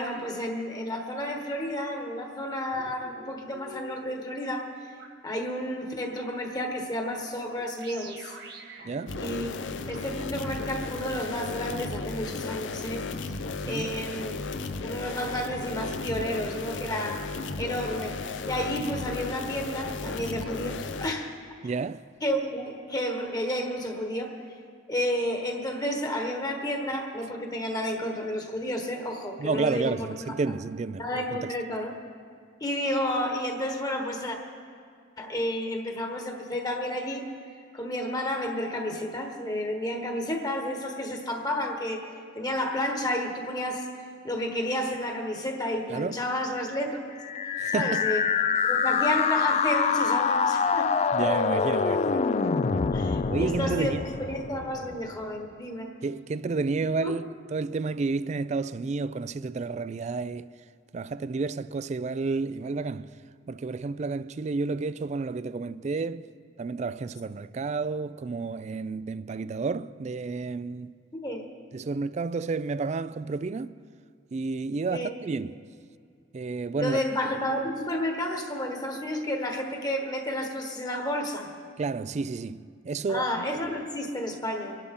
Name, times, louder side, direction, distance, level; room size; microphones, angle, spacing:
voice 1, 0.0-4.9 5.2-8.4 9.2-9.5 9.9-13.0 13.7-14.4 14.7-17.3 17.6-18.2 18.4-21.4 22.2-24.3 24.9-29.9 31.0-32.0 32.6-34.4 35.2-37.3 37.7-43.9 44.2-47.1 47.7-48.2 48.7-50.9 52.9-53.9 54.3-55.9 57.0-57.1 71.2-71.5 74.9-75.1 76.8-81.5 83.1-84.8, left 1 dB, 20° left, 1.3 m, -31 dB
sound 1, 2.7-4.2 5.0-5.1 7.3-10.3, right 1 dB, 60° right, 1.9 m, -45 dB
sound 2, 9.1-21.1, left 3 dB, 75° left, 0.6 m, -35 dB
voice 2, 21.6-22.0 29.4-31.5 45.9-46.2 47.6-48.1 51.1-52.3 53.3-54.0 56.0-57.2 57.5-60.5 60.9-63.1 63.5-66.3 66.6-70.9 71.7-73.8 74.3-75.6 76.3-77.0 81.8-83.4, right 4 dB, 35° right, 0.3 m, -31 dB
sound 3, 47.2-55.1, left 5 dB, 35° left, 0.3 m, -26 dB
25.0 x 11.0 x 3.7 m
head